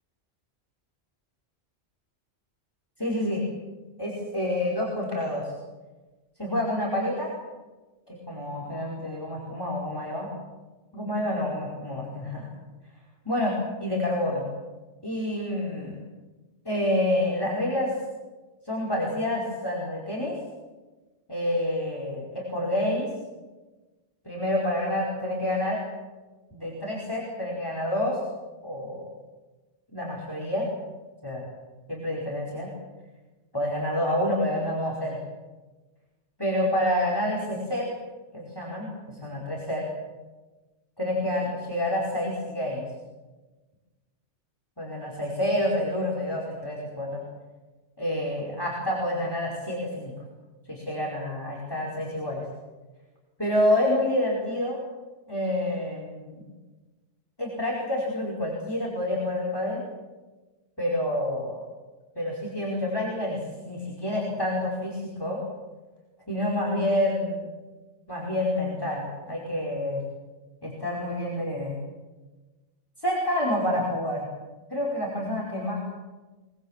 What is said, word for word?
Sí, sí, sí. Es eh, dos contra dos. Se juega con una paleta, que es como generalmente de goma espuma o goma eva. Goma eva no, goma espuma más que nada. Bueno, y de carbono. Y mm, eh, las reglas son parecidas a las de tenis. Eh, es por games. Primero para ganar tenés que ganar de tres sets, tenés que ganar dos o la mayoría. O sea, siempre diferencia. Podés ganar dos a uno, podés ganar dos a cero. Pero para ganar ese set, que se llaman, que son a tres sets, tenés que llegar a seis games. Podés ganar seis cero, seis uno, seis dos, seis tres, seis cuatro. Eh, hasta podés ganar a siete cinco, si llegan a estar seis iguales. Pero es muy divertido. Eh, en práctica yo creo que cualquiera podría jugar al pádel, pero, pero sí tiene mucha práctica, ni, ni siquiera es tanto físico, sino más bien, más bien mental. Hay que estar muy bien de ser calmo para jugar. Creo que las personas que más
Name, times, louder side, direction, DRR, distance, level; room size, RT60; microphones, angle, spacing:
voice 1, 3.0-3.4 4.0-5.5 6.4-7.3 8.1-10.3 10.9-12.5 13.2-13.5 13.8-14.4 15.0-16.0 16.6-17.9 18.6-20.3 21.3-23.1 24.2-25.8 26.5-28.2 28.6-29.2 29.9-30.6 31.2-31.5 31.9-32.7 33.5-35.2 36.4-37.8 38.3-39.8 41.0-42.8 44.8-47.2 48.0-50.1 50.7-52.4 53.4-54.8 55.3-56.4 57.4-59.8 60.8-61.7 62.1-65.4 66.3-67.5 68.1-70.0 70.6-71.8 73.0-74.3 74.7-75.8, left 1 dB, 20° left, -3 dB, 5.1 m, -28 dB
24.0 x 22.0 x 7.4 m, 1.2 s
omnidirectional pair, 1.2 m